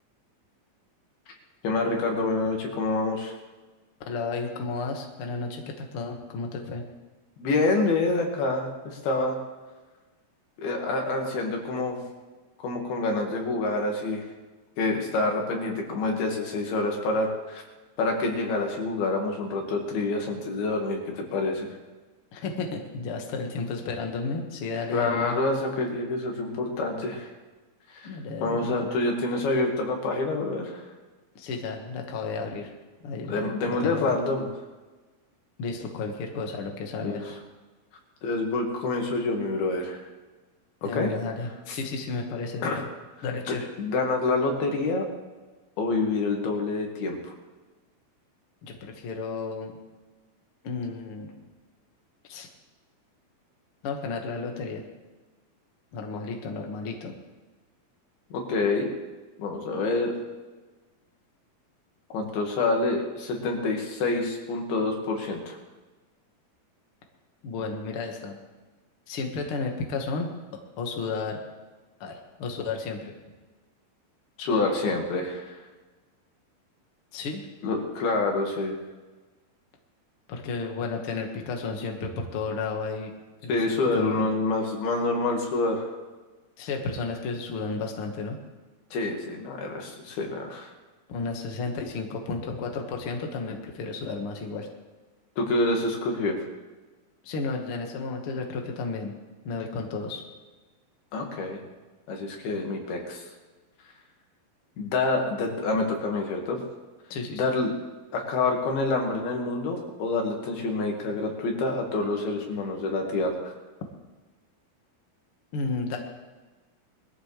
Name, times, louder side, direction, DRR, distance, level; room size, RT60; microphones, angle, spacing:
voice 1, 1.6-3.3 7.4-9.4 10.6-12.0 12.6-14.2 14.8-17.6 18.0-21.7 24.9-27.3 27.9-28.0 28.4-30.8 33.3-34.5 37.0-37.2 38.2-40.0 40.8-41.1 41.7-41.8 42.6-42.8 43.8-45.1 45.8-47.3 58.3-58.9 59.4-60.1 62.1-65.6 74.4-75.5 77.6-78.8 83.5-85.9 88.9-90.7 95.4-96.4 101.1-101.6 102.1-103.2 104.8-106.6 107.3-107.7 108.1-113.5, left 3 dB, 90° left, 1 dB, 3.8 m, -27 dB
voice 2, 4.1-6.8 22.3-25.4 28.0-29.0 31.4-32.7 33.0-34.2 35.6-37.3 40.8-42.8 43.2-43.7 48.6-49.8 50.6-51.3 52.3-52.5 53.8-54.8 55.9-57.1 67.4-68.3 69.1-70.3 70.8-71.4 72.0-73.1 77.1-77.5 80.3-83.1 83.4-83.6 83.9-84.3 86.6-88.4 91.1-94.7 97.2-99.2 99.5-100.2 107.1-107.4 115.5-116.0, left 4 dB, 50° left, 2 dB, 1.9 m, -32 dB
21.0 x 14.0 x 3.3 m, 1.3 s
omnidirectional pair, 4.2 m